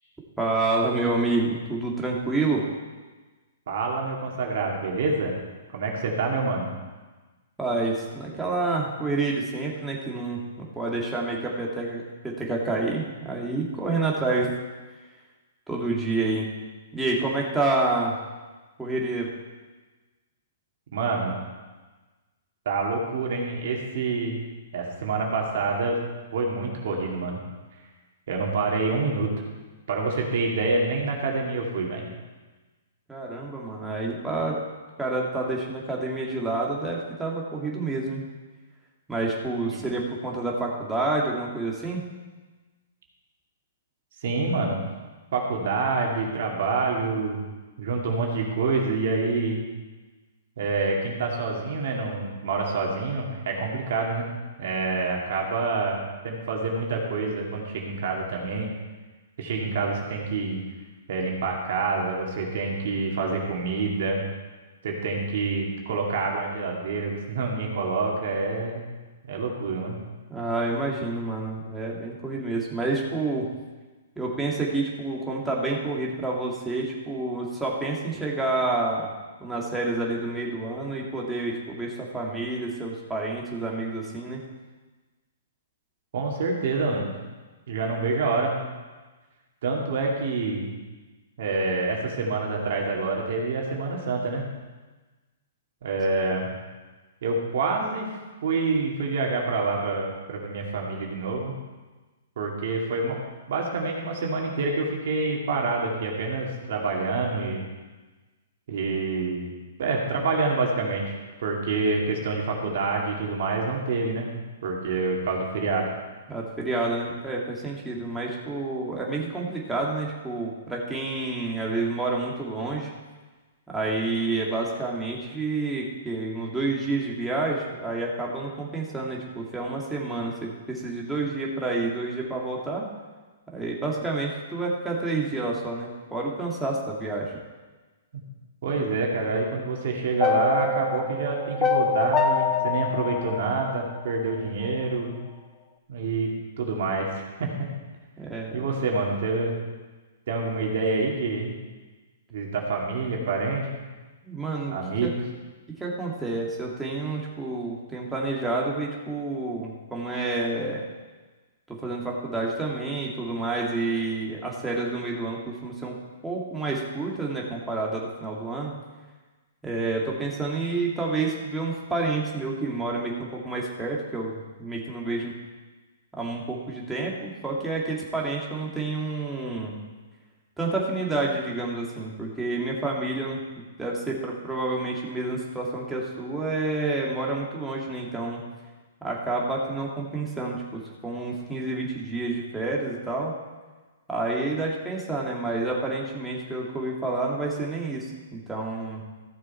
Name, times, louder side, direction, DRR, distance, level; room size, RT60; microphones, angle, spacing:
voice 1, 0.4-2.7 7.6-14.5 15.7-16.5 16.9-18.2 18.8-19.3 33.1-34.6 35.0-38.2 39.1-42.0 70.3-73.5 74.2-79.1 79.4-84.4 116.3-122.9 123.7-132.9 133.5-137.4 148.2-148.7 154.2-155.1 155.8-160.8 161.7-166.0 166.2-168.7 169.6-175.4 176.1-179.8 180.6-183.4 183.8-188.5 189.0-193.3 194.1-199.0, right 2 dB, 5° right, -4 dB, 2.0 m, -29 dB
voice 2, 3.7-5.4 5.7-6.7 20.9-21.4 22.7-24.4 24.7-26.0 26.3-27.4 28.3-29.3 29.9-32.0 39.7-39.8 44.2-44.8 45.3-47.4 47.8-49.6 50.6-54.3 54.6-58.7 59.4-60.6 61.1-64.2 64.8-68.8 69.2-70.0 86.1-87.1 87.7-88.6 89.6-90.7 91.4-94.5 95.8-96.5 97.2-98.1 98.4-101.5 102.4-103.2 103.5-107.6 108.7-109.5 109.8-114.3 114.6-115.9 138.6-145.2 145.9-146.3 146.6-147.5 148.5-149.5 150.3-151.5 152.3-153.8 154.7-155.2, right 3 dB, 60° right, -1 dB, 2.3 m, -27 dB
sound 1, 140.2-144.4, left 4 dB, 15° left, 0.7 m, -25 dB
15.0 x 6.8 x 4.4 m, 1.2 s
hypercardioid pair, 130°, 0 cm